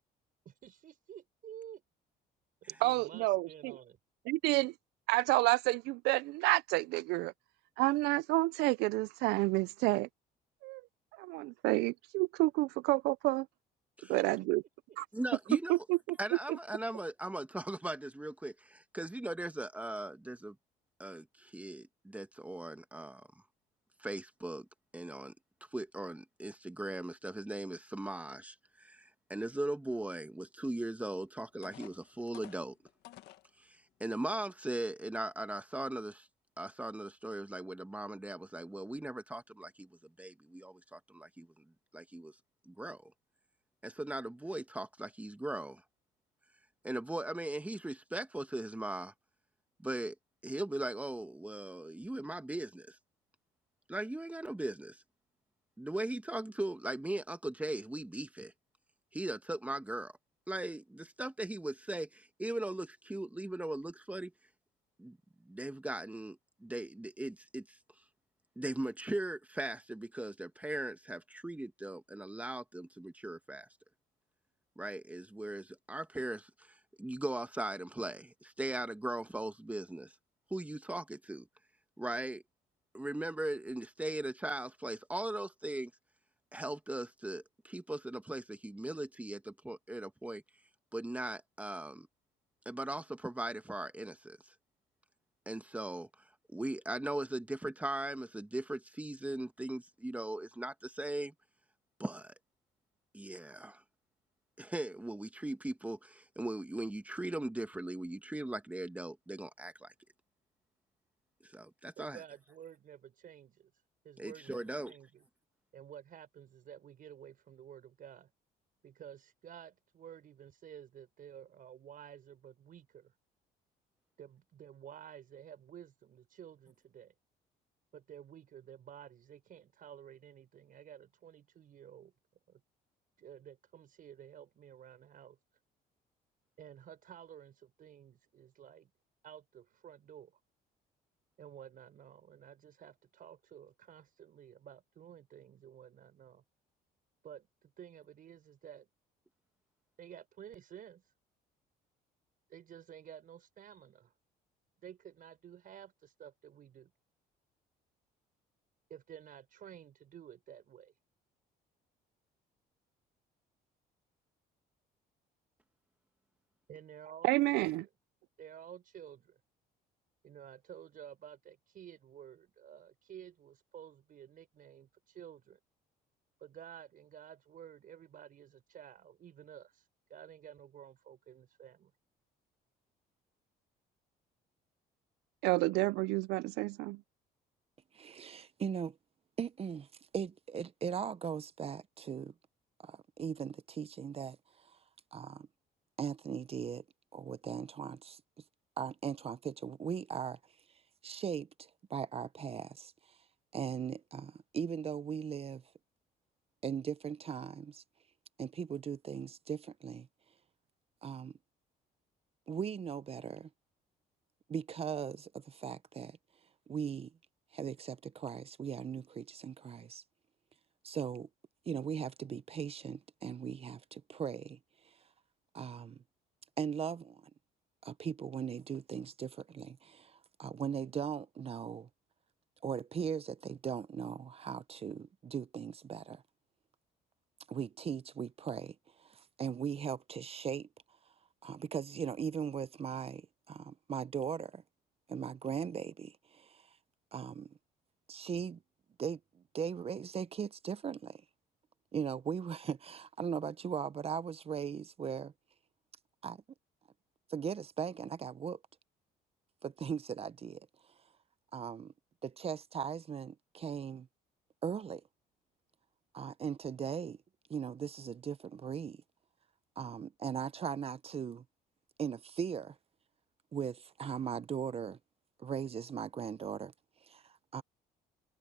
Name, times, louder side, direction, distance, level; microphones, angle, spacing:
voice 1, 0.5-1.8 2.6-4.0 14.2-14.5 15.2-15.3 112.0-113.7 114.0-115.2 115.7-118.3 118.8-123.1 124.2-127.1 127.9-132.1 132.5-132.6 133.2-135.4 136.6-138.9 139.2-140.4 141.4-146.4 147.2-148.9 150.0-151.1 152.5-154.1 154.8-156.9 158.9-160.9 166.7-167.9 168.4-169.4 170.2-175.6 176.4-181.9, right 9 dB, 55° right, 6.9 m, -52 dB
voice 2, 2.8-3.8 4.3-4.7 5.1-7.3 7.8-10.1 10.6-10.8 11.2-13.5 14.1-14.6 15.0-15.1 15.7-16.2 167.2-167.8 185.4-187.0, right 21 dB, 90° right, 0.4 m, -29 dB
voice 3, 15.1-15.8 16.2-20.6 21.0-23.3 24.0-24.7 24.9-25.3 25.7-32.8 33.6-36.3 36.6-39.9 40.2-41.5 41.9-42.3 42.7-43.1 43.8-45.8 46.8-49.1 49.8-50.2 50.4-53.0 53.9-55.0 55.8-58.5 59.1-60.1 60.5-64.3 65.0-65.2 65.5-67.8 68.6-73.7 74.8-80.1 80.5-81.5 82.0-82.4 82.9-85.9 86.5-90.4 90.9-92.1 92.7-94.5 95.5-96.1 96.5-101.3 102.0-102.3 103.1-103.8 104.6-109.9 111.4-112.2 114.2-114.9 167.6-167.7, right 1 dB, 10° right, 1.7 m, -39 dB
sound 1, 31.0-31.1 31.6-33.5 34.1-34.2 34.8-35.0, left 14 dB, 80° left, 1.8 m, -53 dB
voice 4, 187.9-189.0 189.4-189.9 190.1-192.3 192.8-194.8 195.1-195.5 196.0-196.8 197.1-198.2 198.8-200.4 201.0-203.2 203.5-205.6 206.6-207.8 208.4-210.1 211.0-211.4 212.5-213.5 214.5-216.2 216.7-217.1 217.5-220.0 220.8-221.3 221.7-224.6 224.8-224.9 225.5-226.0 226.6-227.2 227.8-231.9 232.6-236.2 237.5-240.7 241.4-244.6 245.1-246.7 247.1-247.6 248.1-248.6 249.0-251.2 251.9-255.3 256.2-256.4 257.3-258.6 259.6-260.7 261.5-261.9 262.2-264.1 264.6-265.0 266.1-267.2 267.5-269.0 269.8-271.4 272.0-272.8 273.5-275.0 275.4-276.7 277.0-277.6, right 7 dB, 35° right, 0.9 m, -39 dB
cardioid pair, 110°, 17 cm